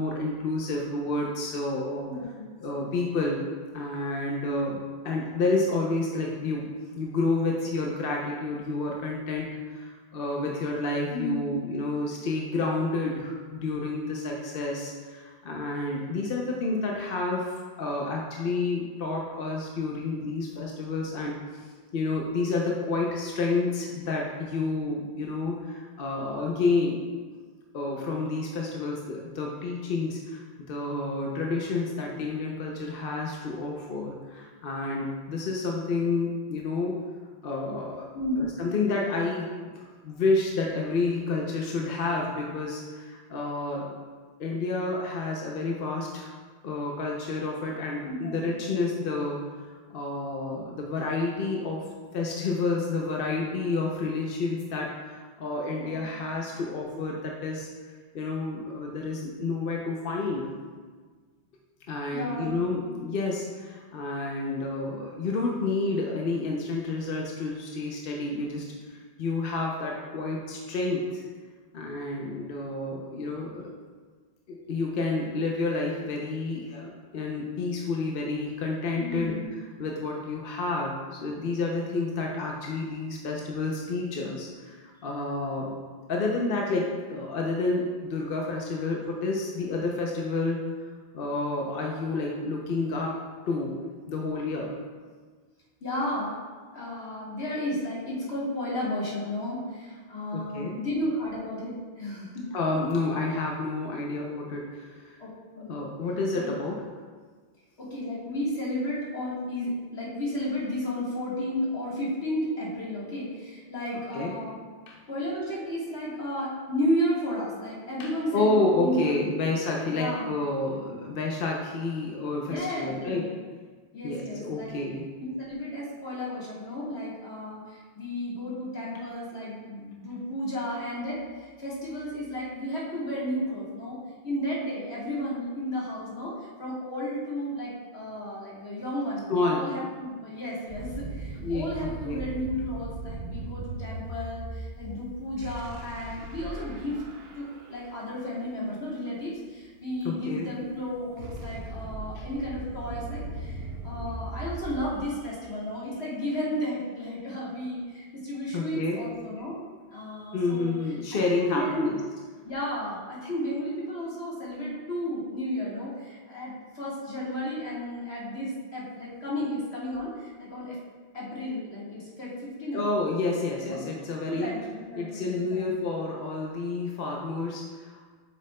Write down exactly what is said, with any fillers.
more inclusive towards uh, uh, people. And uh, and there is always like you you grow with your gratitude, you are content uh, with your life, you you know stay grounded during the success. And these are the things that have uh, actually taught us during these festivals. And you know these are the quiet strengths that you you know uh, gain uh, from these festivals, the, the teachings, the traditions that the Indian culture has to offer. And this is something, you know uh, something that I wish that every culture should have, because uh, India has a very vast uh, culture of it, and the richness, the uh, the variety of festivals, the variety of religions that uh, India has to offer, that is, you know, uh, there is nowhere to find. And you Yeah. know, yes, and uh, you don't need any instant results to stay steady. You just you have that quiet strength, and uh, you know you can live your life very uh, and peacefully, very contented with what you have. So these are the things that actually these festivals teach us. uh, Other than that, like uh, other than Durga festival, what is the other festival uh, are you like looking up to the whole year? Yeah, uh, there is like it's called Poila Boishakh, you know. Uh, Okay. did you heard about it? Um no, I have no idea about it. Okay, Uh, what is it like about? okay, like we celebrate on is like we celebrate this on fourteenth or fifteenth April. Okay, like Okay. uh, Poila Boishakh is like a New Year for us. Like everyone said, Oh, New Year. okay. Vaisakhi, like Yeah, uh, Vaishakhi uh, yes, festival, yes. right? Yes, Yes, yes. Like okay. we celebrate as Poila Boishakh, no? Like uh we go to temples, like do puja, and that festivals is like we have to wear new clothes, no? In that day, everyone in the house, no, from old to like uh like the young one, we Small. all have to yes, yes. All Ye- have to Okay. wear new clothes, like we go to temple, like do puja, and we also give to like other family members, no relatives. We give Okay. them clothes, like uh any kind of toys, like uh, I also love this festival. No, it's like give and take. Like uh, we distribute sweets Okay. also. No, uh, so Mm-hmm. I Sharing think Ben, happiness. yeah, I think Bengali people also celebrate two New Year. No, at first January and at this Ap- like coming is coming on like on F- April, like it's fifteenth April. Oh, yes, yes, No, yes. It's a two very, times we it's a celebrate. new year Yeah. for all the farmers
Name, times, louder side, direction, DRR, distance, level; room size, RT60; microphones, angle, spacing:
voice 1, 0.0-2.1 2.6-3.4 3.7-27.0 27.7-37.0 37.4-38.1 38.4-39.5 39.7-44.0 44.4-46.3 46.6-49.4 49.7-51.9 52.1-57.7 58.1-60.5 61.9-71.2 71.7-73.7 74.5-79.3 79.8-85.8 86.1-90.7 91.1-93.1 93.5-93.8 94.1-94.7 100.3-100.8 102.5-105.2 105.7-106.8 114.1-114.3 114.9-115.0 118.0-123.3 124.0-125.1 139.3-139.6 141.4-142.3 150.0-150.5 152.1-152.2 158.5-159.0 160.3-162.0 172.7-174.5 175.0-178.0, left 3 dB, 60° left, -1 dB, 0.8 m, -30 dB
voice 2, 2.0-2.5 11.1-11.6 38.1-38.5 48.0-48.7 55.7-56.2 62.1-62.6 62.9-63.0 79.0-79.4 95.8-96.3 96.7-102.5 105.2-105.3 105.6-105.8 106.3-106.5 107.8-114.5 115.1-119.5 119.9-120.4 122.5-123.3 123.9-124.8 125.2-147.0 147.3-159.6 159.9-160.7 161.1-161.9 162.4-170.8 171.1-173.0 173.6-175.7, left 1 dB, 80° left, -6 dB, 2.0 m, -33 dB
sound 1, 140.7-147.8 150.7-155.1, right 2 dB, 75° right, 0.9 m, -38 dB
7.7 x 6.4 x 2.2 m, 1.5 s
omnidirectional pair, 1.1 m